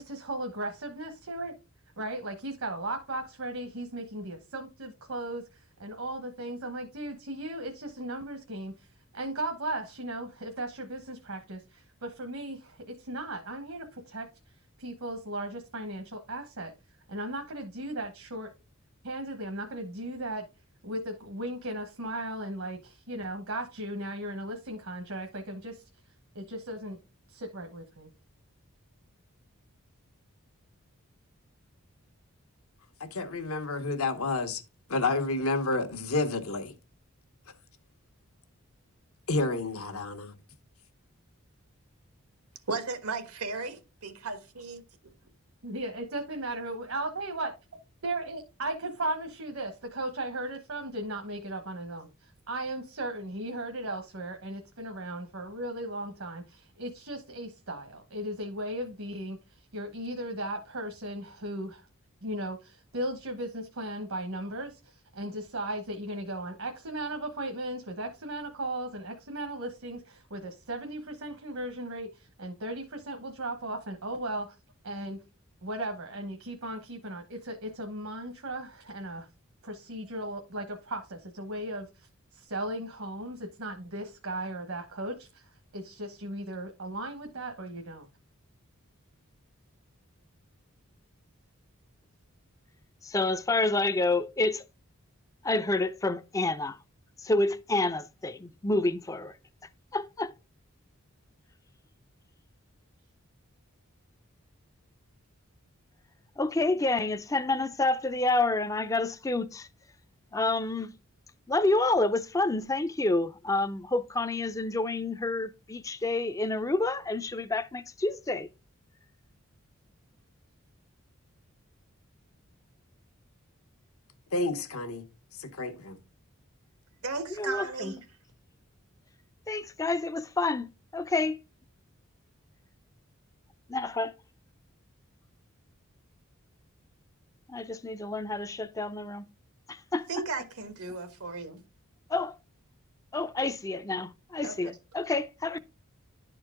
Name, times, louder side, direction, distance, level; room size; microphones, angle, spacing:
voice 1, 0.0-1.5 2.0-14.3 14.8-16.7 17.1-18.5 19.0-20.4 20.8-25.8 26.3-27.0 27.3-28.1 45.6-47.5 48.0-61.8 62.2-74.5 74.8-75.2 75.6-79.3 79.6-82.1 82.3-85.5 85.7-88.1, right 1 dB, 70° right, 1.1 m, -36 dB
voice 2, 33.0-34.6 34.9-36.7 39.3-40.3 124.3-125.0 125.4-126.0, left 3 dB, 80° left, 1.1 m, -30 dB
voice 3, 42.7-44.8 127.0-128.0 140.1-141.6 144.4-144.5, right 3 dB, 90° right, 1.3 m, -35 dB
voice 4, 93.0-94.6 95.4-96.8 97.2-99.4 99.9-100.3 106.4-109.7 110.3-110.9 111.5-118.5 127.3-127.9 129.5-131.4 133.7-134.1 137.5-139.3 139.7-140.1 142.1-142.3 143.1-145.6, left 2 dB, 15° left, 0.4 m, -28 dB
11.0 x 4.5 x 3.7 m
head